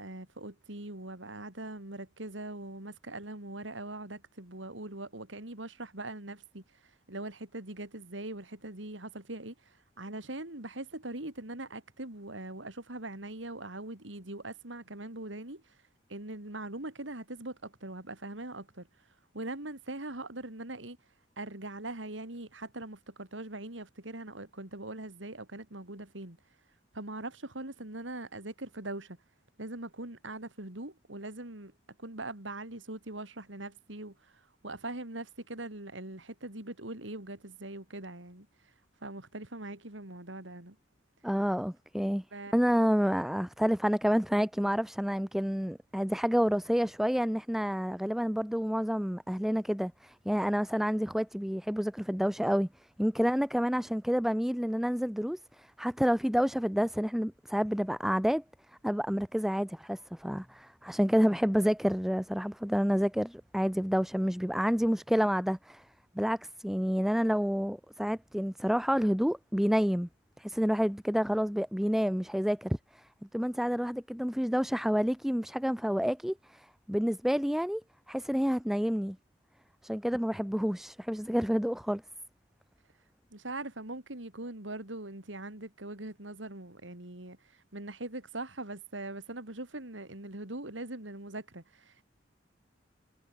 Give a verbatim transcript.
آه، في اوضتي وابقى قاعده مركزه وماسكه قلم وورقه واقعد اكتب واقول و- وكاني بشرح بقى لنفسي اللي هو الحته دي جت ازاي والحته دي حصل فيها ايه، علشان بحس طريقه ان انا اكتب و- واشوفها بعينيا واعود ايدي واسمع كمان بوداني ان المعلومه كده هتثبت اكتر وهبقى فاهماها اكتر. ولما انساها هقدر ان انا ايه ارجع لها، يعني حتى لو ما افتكرتهاش بعيني افتكرها انا كنت بقولها ازاي او كانت موجوده فين. فما اعرفش خالص ان انا اذاكر في دوشه، لازم اكون قاعده في هدوء ولازم اكون بقى بعلي صوتي واشرح لنفسي و... وافهم نفسي كده ال- الحته دي بتقول ايه وجات ازاي وكده يعني. فمختلفه معاكي في الموضوع ده انا. اه اوكي. ف... انا اختلف انا كمان معاكي، ما اعرفش، انا يمكن دي حاجه وراثيه شويه ان احنا غالبا برضو معظم اهلنا كده. يعني انا مثلا عندي اخواتي بيحبوا يذاكروا في الدوشه قوي، يمكن انا كمان عشان كده بميل ان انا انزل دروس حتى لو في دوشه في الدرس، ان احنا ساعات بنبقى اعداد ابقى مركزه عادي في الحصه. فعشان كده بحب اذاكر صراحه، بفضل ان انا اذاكر عادي في دوشه، مش بيبقى عندي مشكله مع ده. بالعكس يعني، ان انا لو ساعات يعني صراحة الهدوء بينيم، تحس ان الواحد كده خلاص بي- بينام مش هيذاكر. طول ما انت قاعدة لوحدك كده مفيش دوشة حواليكي، مفيش حاجة مفوقاكي، بالنسبة لي يعني احس ان هي هتنيمني. عشان كده ما بحبهوش، ما بحبش اذاكر في هدوء خالص. مش عارفة، ممكن يكون برضو انتي عندك وجهة نظر م- يعني من ناحيتك صح، بس بس انا بشوف ان ان الهدوء لازم للمذاكرة.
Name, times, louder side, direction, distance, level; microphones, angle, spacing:
voice 1, 0.0-6.6 7.1-15.8 16.1-18.9 19.3-21.0 21.4-26.4 26.9-29.2 29.6-31.7 32.0-38.5 39.0-40.8 42.3-42.6 83.3-92.0, right 2 dB, 85° right, 3.8 m, -41 dB
voice 2, 41.2-42.2 42.5-52.7 53.0-58.4 58.8-65.8 66.2-70.1 70.4-73.0 73.3-77.8 78.1-79.2 79.8-82.0, equal, ahead, 0.6 m, -29 dB
head